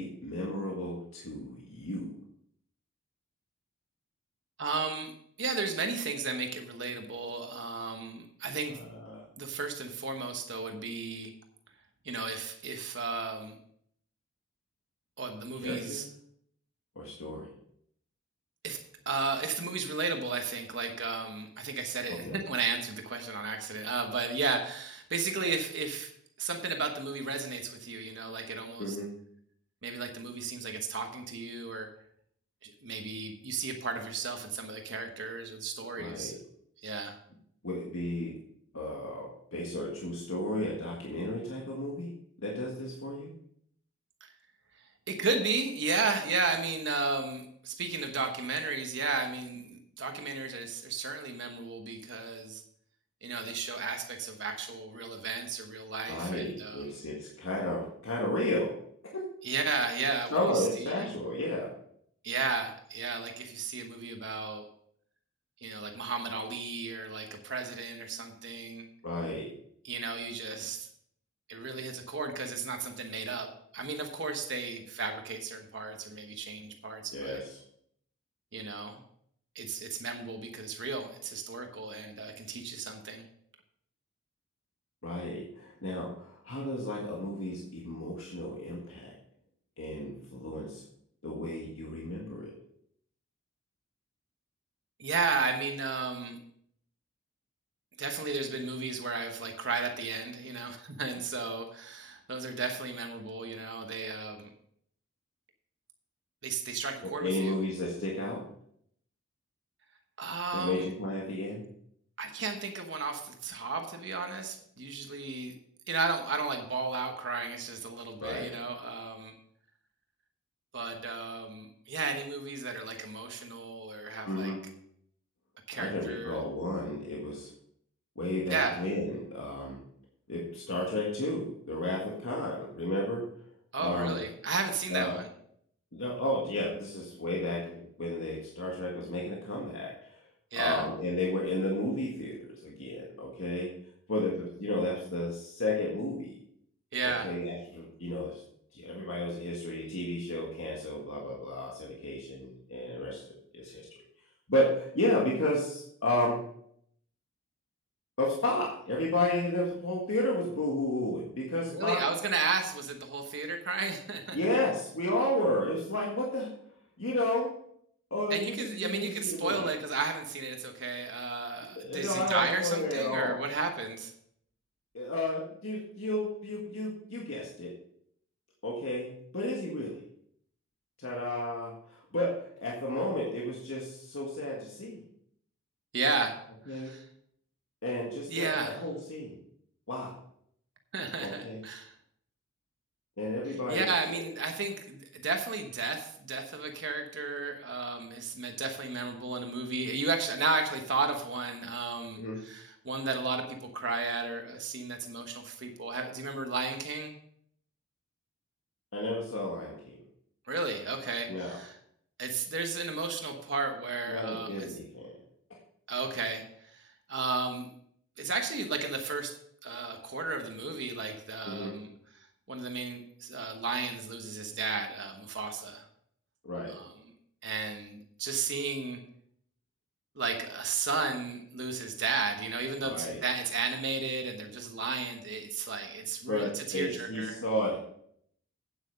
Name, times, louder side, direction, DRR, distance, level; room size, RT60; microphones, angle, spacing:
voice 1, 0.0-2.1 8.7-9.2 15.6-16.1 17.0-17.5 22.2-22.4 28.8-29.1 36.0-36.4 37.6-38.4 38.7-42.1 42.4-43.3 56.1-58.7 59.1-59.2 60.3-61.7 69.0-69.5 77.1-77.6 85.0-89.1 89.8-90.8 91.2-92.5 107.0-108.4 110.5-111.6 118.2-118.5 124.3-124.6 125.8-127.5 128.2-129.8 130.3-133.3 133.8-134.2 134.9-135.2 135.9-140.1 140.6-143.7 144.1-146.4 147.0-148.4 148.7-153.2 153.5-153.9 154.5-156.4 158.2-162.0 164.3-166.5 167.0-167.5 168.1-169.7 171.8-173.4 174.9-177.7 178.6-179.9 181.0-185.0 186.7-186.9 187.8-189.3 189.9-190.2 191.2-191.6 193.2-194.2 202.2-202.4 208.9-210.0 211.3-211.6 214.1-215.1 221.4-221.8 226.4-226.7 232.8-233.2 236.3-237.8, left 1 dB, 75° left, -3 dB, 1.8 m, -33 dB
voice 2, 4.6-5.1 5.4-8.8 9.4-11.3 12.0-13.5 15.2-16.0 18.6-18.8 19.1-26.1 26.4-29.0 29.8-31.9 32.6-36.3 36.8-37.2 44.2-44.3 45.1-52.6 53.2-56.9 59.4-61.1 62.2-64.6 65.6-68.9 69.8-70.9 71.5-73.5 73.7-77.4 78.5-79.0 79.5-83.3 95.0-96.4 98.0-104.5 106.4-107.5 110.2-110.9 112.2-115.5 115.9-119.3 120.7-124.5 125.7-126.4 128.5-128.8 133.7-135.3 140.5-140.8 146.9-147.3 161.7-164.4 168.3-174.1 185.9-186.4 186.7-187.0 188.3-188.8 190.9-191.9 193.7-207.1 210.5-211.8 212.2-214.7 215.9-216.4 216.8-217.7 218.2-219.3 219.6-221.9 222.5-225.8 226.7-226.9 227.4-229.0 230.2-237.4, right 4 dB, 60° right, 5 dB, 1.1 m, -34 dB
9.1 x 7.9 x 5.3 m, 0.67 s
head